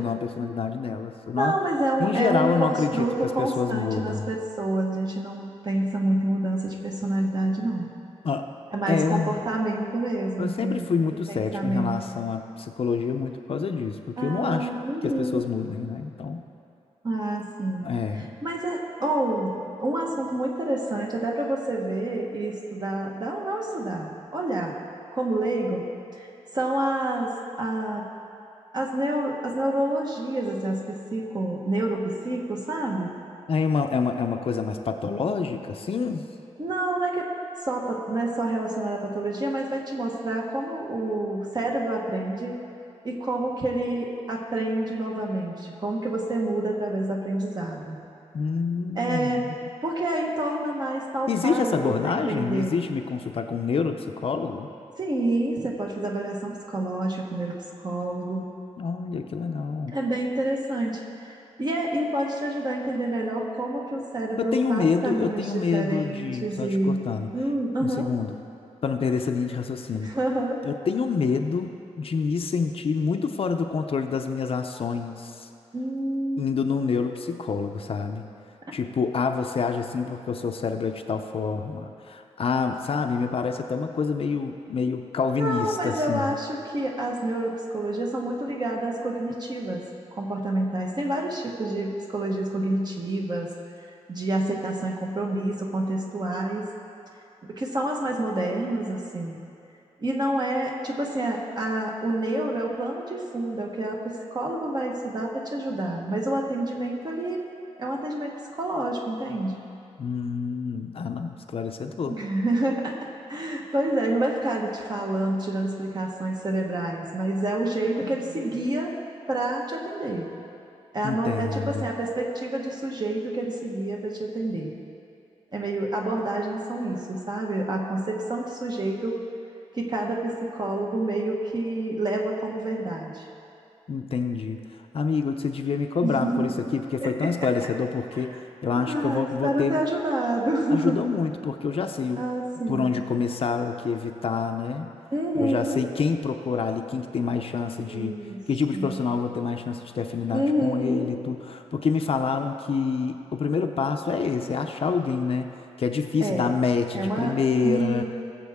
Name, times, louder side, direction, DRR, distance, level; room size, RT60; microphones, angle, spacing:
voice 1, 0.0-1.5 2.0-4.3 8.2-8.4 8.9-9.4 10.4-14.7 15.0-16.4 17.8-18.3 33.5-36.3 48.3-49.5 51.3-54.7 58.8-60.0 64.4-67.3 67.8-68.3 68.8-70.1 70.6-75.5 76.4-78.3 78.7-86.4 110.0-112.2 118.0-118.2 121.0-121.9 133.9-138.4 138.6-139.8 140.7-142.2 142.7-144.9 145.3-148.2 148.5-155.5 155.8-158.0, left 5 dB, 55° left, 6 dB, 0.6 m, -27 dB
voice 2, 1.4-7.9 8.7-10.9 11.3-12.0 14.2-15.5 17.0-17.9 18.4-24.7 25.1-25.8 26.1-26.3 26.5-27.3 27.6-28.1 28.7-33.1 36.6-37.3 37.6-42.6 43.0-48.0 48.9-49.4 49.8-52.8 55.0-58.5 59.9-61.3 61.6-67.1 67.3-68.1 70.0-70.6 75.7-76.5 85.4-89.8 90.1-93.5 94.1-96.7 97.6-99.4 100.0-107.4 107.8-109.6 112.0-113.0 113.3-118.9 119.3-120.3 120.9-124.7 125.5-129.2 129.7-133.3 136.0-136.6 137.0-137.3 138.7-141.0 142.2-143.0 145.1-145.9 147.8-148.4 148.7-149.0 150.3-151.1 156.2-156.5 156.9-157.3 157.6-158.0, right 1 dB, 35° right, -1 dB, 1.3 m, -28 dB
19.0 x 7.5 x 3.6 m, 2.7 s
wide cardioid pair, 165°, 12 cm